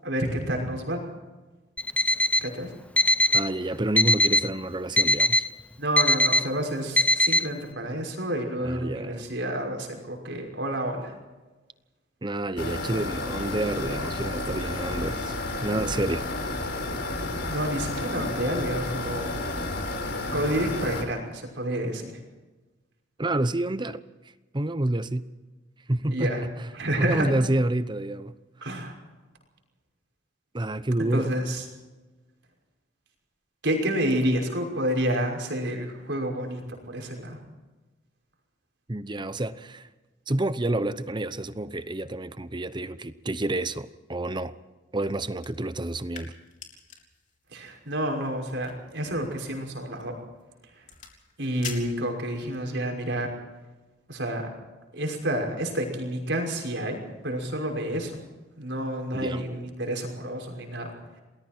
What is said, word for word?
A ver qué tal nos va. ¿Cachas? Ah, ya, ya, pero ninguno quiere estar en una relación, digamos. No, no, no, o sea, va a ser simplemente para eso y luego en Ah, la ya. universidad va a ser como que, hola, hola. Ah, ya, ya, quiere ondear, digamos, pero no está bien ondas. Nada serio. No, ni siquiera ondear, digamos, como, como directo al grano, se podría decir. Claro, sí, ondear. Pongámosle así. Ya. Pongámosle así ahorita, digamos. Ah, qué duro. Entonces, ¿qué, qué me dirías? ¿Cómo podría ser el juego bonito por ese lado? Ya, o sea, supongo que ya lo hablaste con ella, o sea, supongo que ella también como que ya te dijo que, que quiere eso, o no, o es más o menos que tú lo estás asumiendo. No, no, o sea, eso es lo que sí hemos hablado. Y como que dijimos ya, mira, o sea, esta, esta química sí hay, pero solo de eso. No, no hay Ya. un interés amoroso ni nada.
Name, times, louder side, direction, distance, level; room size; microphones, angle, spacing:
voice 1, 0.0-1.0 2.4-2.7 5.8-11.1 17.5-19.4 20.3-22.1 26.1-26.4 26.7-27.3 28.6-28.9 31.0-31.6 33.6-37.4 47.5-50.2 50.7-50.8 51.4-53.3 54.1-54.5 54.9-57.0 57.2-58.2 58.6-60.9, right 1 dB, 70° right, 5.9 m, -29 dB
Alarm, 1.8-2.5 3.0-3.5 4.0-4.5 5.0-5.5 6.0-6.5 7.0-7.5, left 1 dB, 5° left, 0.7 m, -21 dB
voice 2, 3.3-5.4 8.6-9.3 12.2-15.3 15.6-16.2 23.2-24.0 24.5-25.3 25.9-26.7 27.0-28.3 30.5-31.3 38.9-39.9 40.3-44.6 44.9-46.3 59.1-59.5, right 1 dB, 25° right, 0.8 m, -29 dB
sound 1, 12.6-21.0, left 2 dB, 90° left, 4.0 m, -31 dB
sound 2, 45.3-52.7, left 6 dB, 40° left, 3.7 m, -47 dB
28.5 x 20.5 x 4.5 m
head